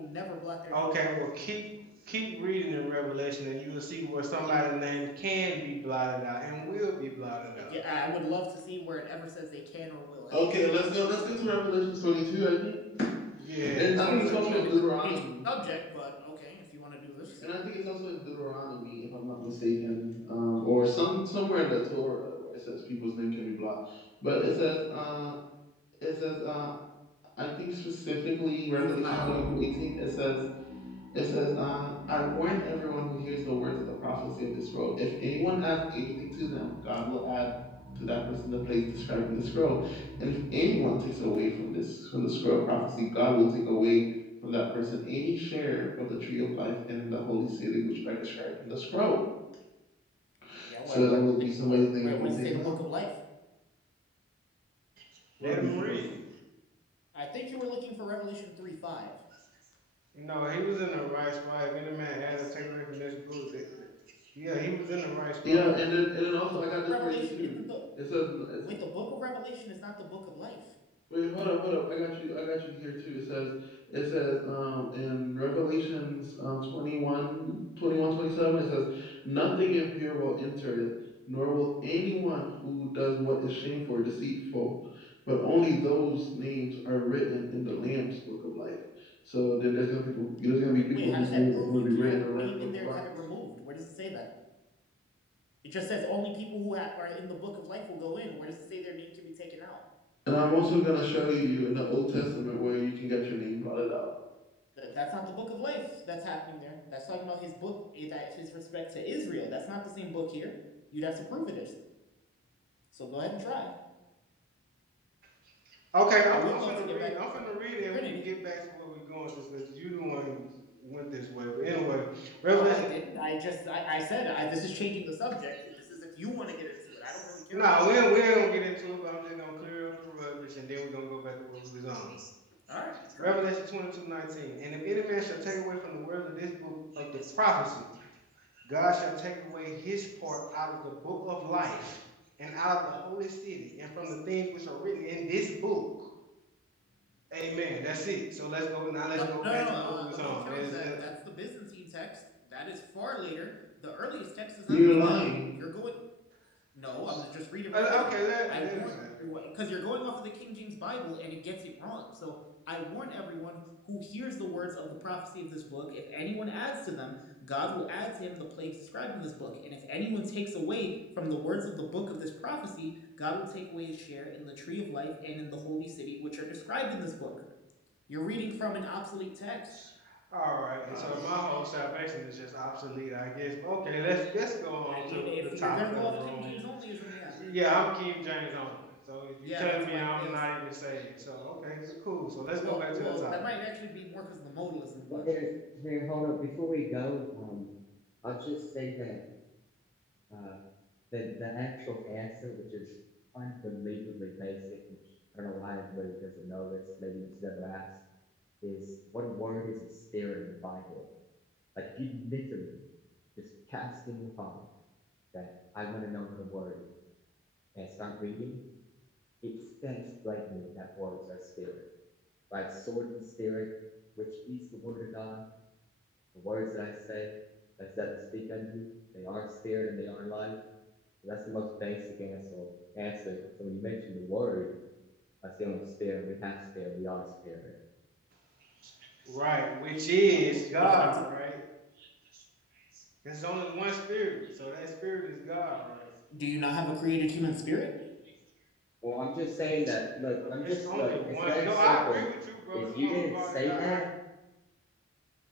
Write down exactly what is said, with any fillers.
Okay, well keep keep reading in Revelation and you will see where somebody's name can be blotted out and will be blotted out. Yeah, I would love to see where it ever says they can or will. Okay, let's go. Let's go to Revelation twenty-two. I think. Yeah. And I think it's also in Deuteronomy. Subject, but okay, if you want to do this. And I think it's also in Deuteronomy, if I'm not mistaken, um, or some somewhere in the Torah where it says people's name can be blotted. But it says, uh, it says, uh, I think specifically Revelation twenty-two eighteen. It says. It says, uh, I warn everyone who hears the words of the prophecy of this scroll. If anyone adds anything to them, God will add to that person the place described in the scroll. And if anyone takes away from this, from the scroll of prophecy, God will take away from that person any share of the tree of life and in the holy city which are described in the scroll. Yeah, so that will be somebody's name. Where we say the book of life? Let me read. I think you were looking for Revelation three five. No, he was in the right spot. If any man has a take away from this book, yeah, he was in the right spot. Yeah, and then, and then also I got this Revelation. It says, it's, wait, the book of Revelation is not the book of life. Wait, hold up, hold up. I got you. I got you here too. It says, it says um, in Revelations um, twenty-one, twenty-one, twenty-seven. It says, nothing impure will enter it, nor will anyone who does what is shameful or deceitful, but only those names are written in the Lamb's book of life. So then there's gonna be there's gonna be people whose names will be written around. In there, have it removed. Where does it say that? It just says only people who have, are in the book of life will go in. Where does it say their name can be taken out? And I'm also gonna show you in the Old Testament where you can get your name blotted out. That's not the book of life that's happening there. That's talking about his book, that his respect to Israel. That's not the same book here. You'd have to prove it is. So go ahead and try. Okay, I'm, I'm going to read, I'm gonna read it and we can get back to where we're going because you the one who went this way. But anyway, Revelation. I, I just, I, I said, I, this is changing the subject. This is if you want to get into it. I don't really care. No, we don't, we don't get into it, but I'm just going to clear up the rubbish and then we're going to go back to what we was on. All right. Revelation twenty-two nineteen. And if any man shall take away from the words of this book of the prophecy, God shall take away his part out of the book of life and out of the holy city, and from the things which are written in this book. Amen. That's it. So let's go now. Let's go no, back no, to what was on. That, that's the Byzantine text. That is far later. The earliest text is not. You're lying. You're going. No, I'm just reading. Uh, okay, because you're going off of the King James Bible and it gets it wrong. So I warn everyone who hears the words of the prophecy of this book. If anyone adds to them, God will add to him the plagues described in this book. And if anyone takes away from the words of the book of this prophecy, God will take away his share in the tree of life and in the holy city, which are described in this book. You're reading from an obsolete text. All right, and so my whole salvation is just obsolete, I guess. Okay, let's let's go on to if the topic of the room. Yeah, I'm King James only. So if you yeah, tell me I'm not even saved, so okay, it's cool. So let's well, go back to well, the topic. That might actually be more because of the modalism. But here, here, hold up. Before we go, um, I'll just say that uh, the the actual answer, which is unbelievably basic, which I don't know why everybody doesn't know this, maybe it's never asked, is what word is a stare in the Bible? Like you literally just cast in your heart that I want to know what the word is, and start reading. It says blatantly that words are spirit. By sword and spirit, which is the word of God. The words that I say, that I speak unto you, they are spirit and they are life. So that's the most basic answer. Answer. So when you mention the word, I say on spirit, we have spirit, we are spirit. Right, which is God, right? There's only one spirit, so that spirit is God, right? Do you not have a created human spirit? Well, I'm just saying that, look, I'm just, look, it's very no, simple. I agree with you, bro. If you didn't say God. that,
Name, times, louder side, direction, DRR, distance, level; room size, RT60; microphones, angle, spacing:
voice 1, 0.0-0.9 7.4-10.4 10.8-10.9 14.1-15.1 15.4-17.4 28.8-29.2 50.6-51.2 51.7-53.1 57.1-59.1 66.3-66.6 66.9-67.8 68.7-70.6 90.9-94.3 95.6-99.8 104.8-110.5 110.9-111.7 112.9-113.7 116.3-117.1 117.9-118.3 122.5-127.6 132.7-133.4 149.1-152.1 152.4-153.5 153.8-155.3 155.6-155.9 156.7-158.1 158.5-158.9 159.2-162.3 162.7-167.1 167.4-172.9 173.2-177.3 178.1-179.6 184.9-187.3 189.4-190.4 192.5-195.3 240.2-240.4 240.8-241.1 246.3-247.9, left 2 dB, 80° left, 3 dB, 0.5 m, -37 dB
voice 2, 0.7-1.8 2.1-7.7 13.5-14.6 55.0-55.1 55.4-56.2 60.1-63.9 64.4-65.7 115.9-120.5 120.8-122.9 127.1-127.2 127.5-132.3 133.2-138.1 138.6-142.0 142.4-146.1 147.3-151.0 157.1-157.2 157.7-159.3 179.7-185.4 185.6-186.6 187.0-193.4 238.8-238.9 239.3-241.6 242.0-242.1 243.2-246.1 250.4-252.4 252.7-254.1, right 1 dB, 50° right, 2 dB, 0.6 m, -32 dB
voice 3, 10.3-13.1 13.4-15.4 17.4-25.3 26.0-26.7 27.4-30.4 31.1-37.5 38.0-44.0 44.4-49.2 50.4-52.7 55.4-56.1 65.4-67.5 67.9-68.6 71.1-80.9 81.3-93.0 100.3-104.1 154.7-155.5 180.9-181.2, left 1 dB, 60° left, -6 dB, 1.4 m, -30 dB
sound 1, 29.1-41.9, equal, 80° right, 0.8 m, -43 dB
voice 4, 195.1-195.5 195.7-197.7 198.2-199.2 200.3-200.6 201.1-202.9 203.3-204.8 205.3-207.8 208.6-208.8 209.1-209.8 210.1-211.1 211.8-212.7 213.7-214.6 215.3-215.5 215.7-216.9 217.7-218.6 219.4-219.5 219.8-221.8 222.5-223.7 224.2-225.4 226.3-227.3 227.8-228.9 229.1-230.5 231.2-232.7 232.9-234.7 235.4-237.7 249.0-252.2 252.7-254.1, left 1 dB, 15° left, -3 dB, 0.3 m, -37 dB
5.4 x 2.7 x 2.7 m, 0.97 s
head